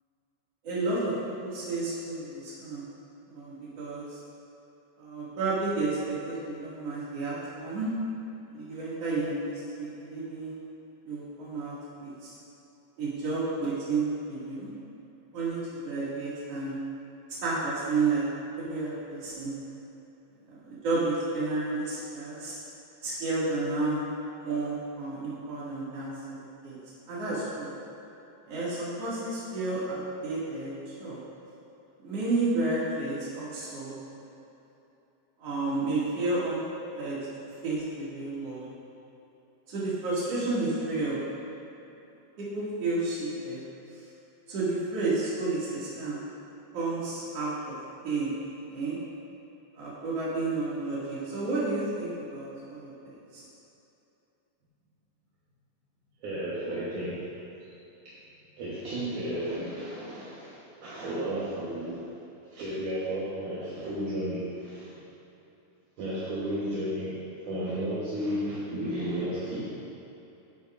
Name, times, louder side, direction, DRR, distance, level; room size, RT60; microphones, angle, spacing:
voice 1, 0.6-1.1 1.4-2.8 3.3-4.0 5.0-7.9 8.5-10.5 11.1-11.7 12.0-12.3 13.0-14.7 15.3-15.6 15.8-16.7 17.4-18.2 18.6-19.5 20.5-22.6 23.0-24.0 24.4-26.4 26.6-26.8 27.1-27.7 28.5-30.7 31.0-31.2 32.0-33.9 35.4-36.6 36.9-37.2 37.6-38.7 39.7-41.2 42.4-43.6 44.5-46.2 46.7-47.8 48.0-48.3 48.7-49.0 49.7-52.9 53.3-53.4, right 3 dB, 45° right, -9 dB, 2.6 m, -31 dB
voice 2, 56.2-57.3 57.6-57.7 58.1-58.2 58.6-62.0 62.5-64.9 66.0-67.2 67.4-69.7, right 1 dB, 65° right, -10 dB, 2.0 m, -33 dB
11.5 x 8.8 x 2.5 m, 3.0 s
omnidirectional pair, 5.1 m